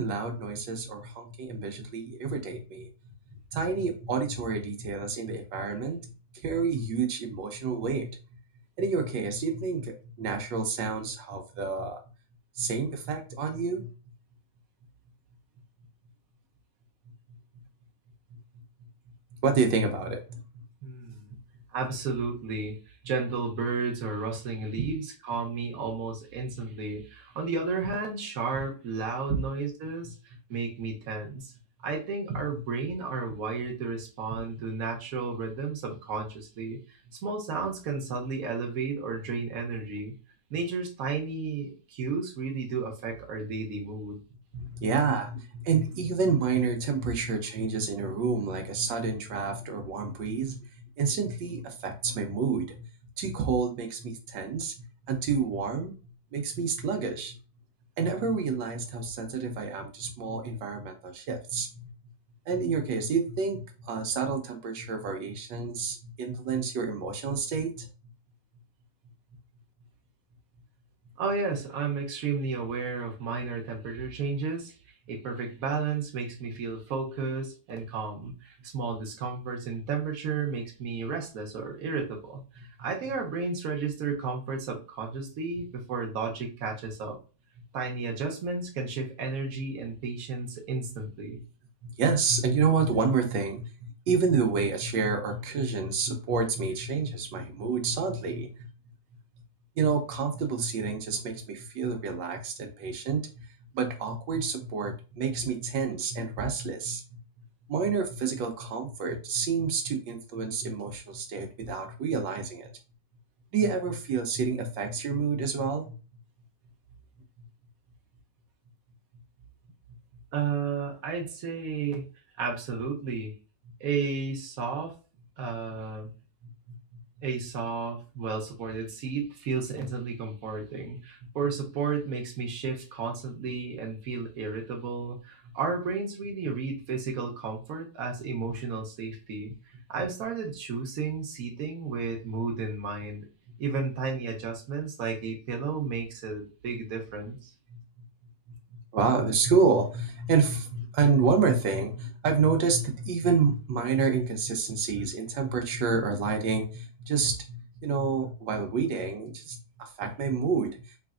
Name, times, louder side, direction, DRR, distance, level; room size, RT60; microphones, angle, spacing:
voice 1, 0.0-2.9 3.5-8.2 8.8-12.0 12.6-13.9 17.5-17.6 18.3-18.4 19.4-20.6 21.1-21.4 24.8-24.9 29.3-29.5 32.3-32.6 34.3-34.4 44.5-52.9 53.2-57.4 58.0-61.9 62.5-67.9 82.6-82.7 91.3-91.4 91.8-98.7 99.8-103.5 103.7-107.2 107.7-112.7 113.5-116.0 126.4-127.0 147.7-148.0 148.5-160.9, right 5 dB, 90° right, 4 dB, 1.4 m, -29 dB
voice 2, 20.8-21.3 21.7-22.8 23.0-31.5 31.8-40.1 40.5-44.2 71.2-74.8 75.1-87.2 87.7-91.4 120.3-122.0 122.4-123.3 123.8-124.9 125.4-126.1 127.2-139.5 139.9-143.3 143.6-147.5, right 4 dB, 60° right, 1 dB, 1.2 m, -33 dB
4.0 x 3.3 x 2.4 m, 0.33 s
omnidirectional pair, 1.9 m